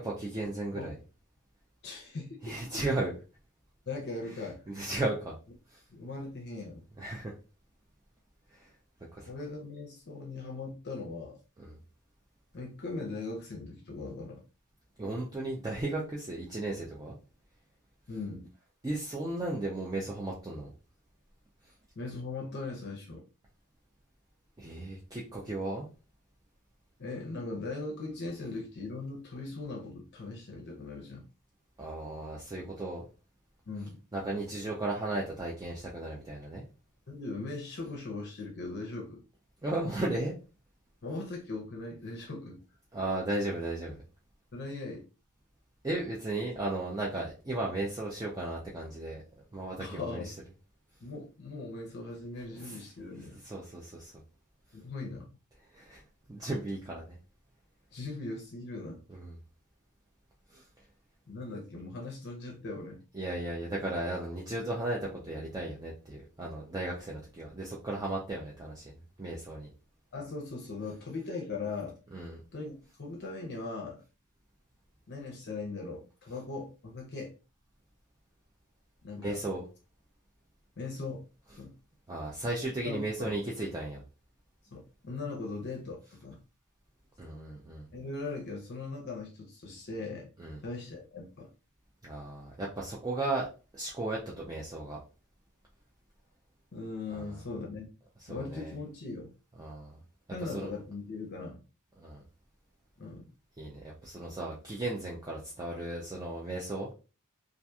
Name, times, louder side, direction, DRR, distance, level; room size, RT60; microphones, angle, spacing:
voice 1, 0.0-1.0 2.4-3.1 4.3-4.4 4.7-5.3 5.7-5.8 7.0-7.3 8.5-8.7 9.1-9.3 11.6-11.8 15.0-17.2 18.8-20.7 24.6-25.9 31.8-33.0 34.1-36.6 39.6-40.3 42.9-44.0 45.8-49.2 49.5-50.3 52.6-52.8 53.4-54.1 55.7-56.0 56.3-57.2 59.1-59.3 60.5-60.6 63.1-68.9 69.2-69.7 72.1-72.4 79.2-79.6 82.1-84.0 87.2-87.9 90.4-90.6 92.0-93.5 93.7-95.0 97.1-97.4 98.2-98.7 99.6-100.0 100.4-100.7 102.0-102.2 103.6-106.9, right 2 dB, 15° right, -3 dB, 0.4 m, -35 dB
voice 2, 1.8-2.8 3.9-4.6 5.9-6.8 9.3-11.4 12.5-14.4 18.1-18.5 22.0-23.2 27.0-31.2 33.7-33.9 37.1-39.2 41.0-42.6 44.5-45.0 49.8-50.3 51.0-53.4 54.7-55.3 57.9-59.0 61.3-63.0 70.1-72.0 72.5-74.0 75.1-77.3 79.0-79.4 80.8-81.2 81.6-81.7 82.8-83.3 84.7-86.4 87.9-90.3 90.6-91.5 96.7-97.9 98.3-99.3 100.3-101.6 103.0-103.3, left 3 dB, 50° left, -1 dB, 0.6 m, -39 dB
2.8 x 2.4 x 2.3 m, 0.33 s
head